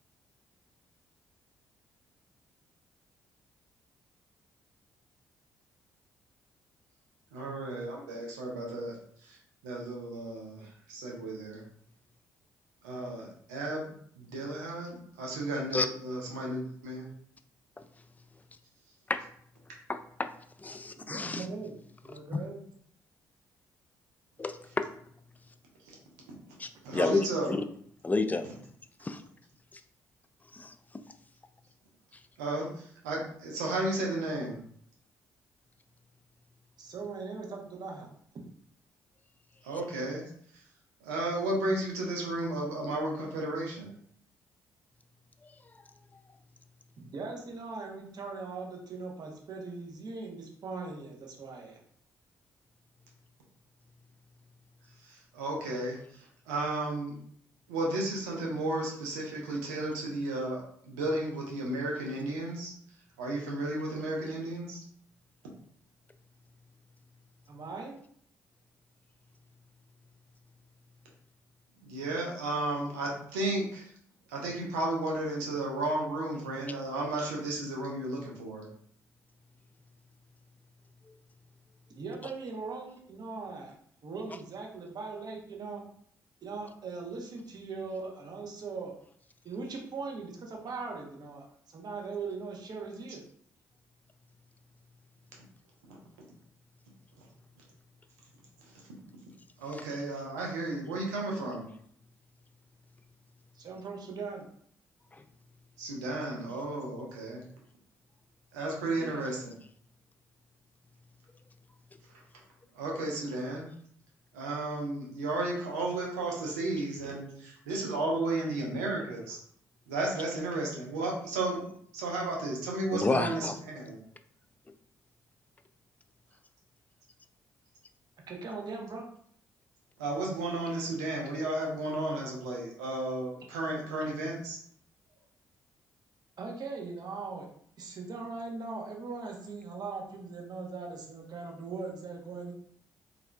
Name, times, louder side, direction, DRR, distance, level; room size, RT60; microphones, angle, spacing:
voice 1, 7.3-11.6 12.8-17.1 25.8-26.0 26.3-26.6 26.8-27.6 32.4-34.6 39.6-40.2 40.5-40.6 41.0-43.9 55.0-57.2 57.7-64.8 71.8-73.9 74.3-78.7 95.8-96.0 98.6-98.9 99.6-101.7 105.8-107.4 108.5-109.5 112.7-113.7 114.3-119.4 119.9-124.0 130.0-134.6, right 2 dB, 85° right, -1 dB, 0.6 m, -34 dB
voice 2, 19.9-20.3 20.6-21.5 22.3-22.5 24.4-24.9 26.6-27.6 28.0-28.5 29.0-29.2 29.7-29.8 30.5-30.7 32.1-32.2 45.4-45.7 99.7-99.8 105.1-105.2 122.9-123.6, left 3 dB, 20° left, 9 dB, 0.3 m, -31 dB
voice 3, 21.0-21.7 22.0-22.6 36.8-38.1 47.0-51.8 67.5-68.0 81.9-83.7 84.0-85.8 86.4-88.9 89.4-93.2 103.5-104.5 109.0-109.2 128.3-129.0 136.4-137.5 137.8-142.5, right 4 dB, 50° right, 0 dB, 0.8 m, -40 dB
3.5 x 2.4 x 2.2 m, 0.63 s
hypercardioid pair, 45°, 9 cm